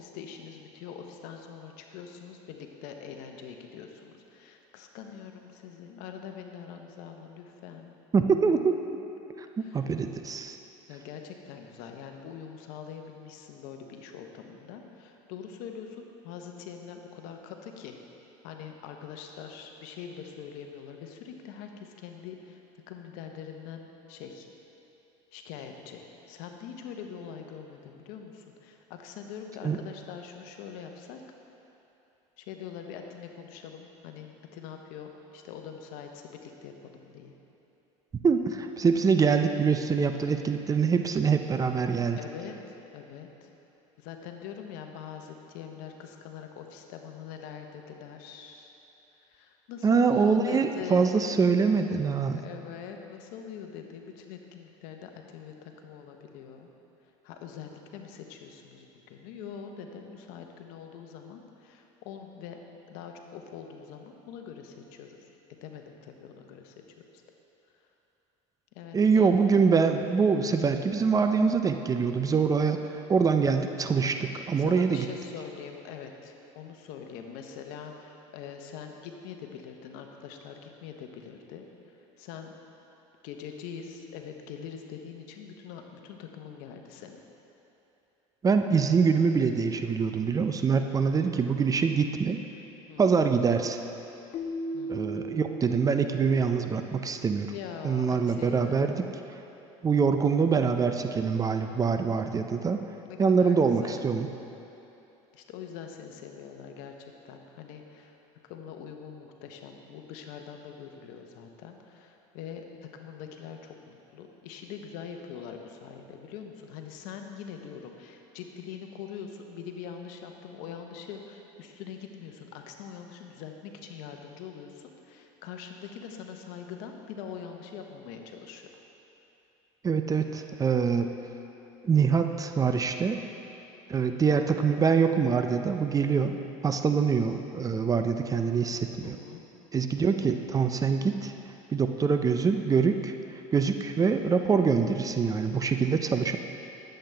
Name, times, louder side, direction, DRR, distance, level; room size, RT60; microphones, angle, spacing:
voice 1, 0.0-8.0 9.6-9.9 10.9-18.0 18.4-22.6 22.9-24.5 25.3-31.2 32.4-37.3 42.2-43.5 44.0-48.8 49.2-51.3 52.4-56.7 57.2-62.6 62.9-67.2 68.7-69.3 74.6-82.5 83.2-87.2 92.9-93.2 94.7-95.1 97.5-98.9 103.1-103.6 103.8-104.0 105.3-108.1 108.4-128.8 139.0-139.4, left 7 dB, 70° left, 4 dB, 0.9 m, -43 dB
voice 2, 8.1-8.8 9.4-10.6 29.6-29.8 38.2-42.2 49.8-52.4 68.9-72.8 73.1-75.1 88.4-92.4 93.0-93.8 94.9-97.5 97.8-98.9 99.8-102.8 103.2-104.3 129.8-131.1 131.8-133.2 133.9-136.4 136.6-139.2 139.7-141.3 141.7-143.1 143.5-146.4, right 5 dB, 25° right, 7 dB, 0.4 m, -24 dB
Keyboard (musical), 94.3-97.2, right 1 dB, 45° left, 0.6 m, -37 dB
10.5 x 7.7 x 3.4 m, 3.0 s
supercardioid pair, 95°, 15 cm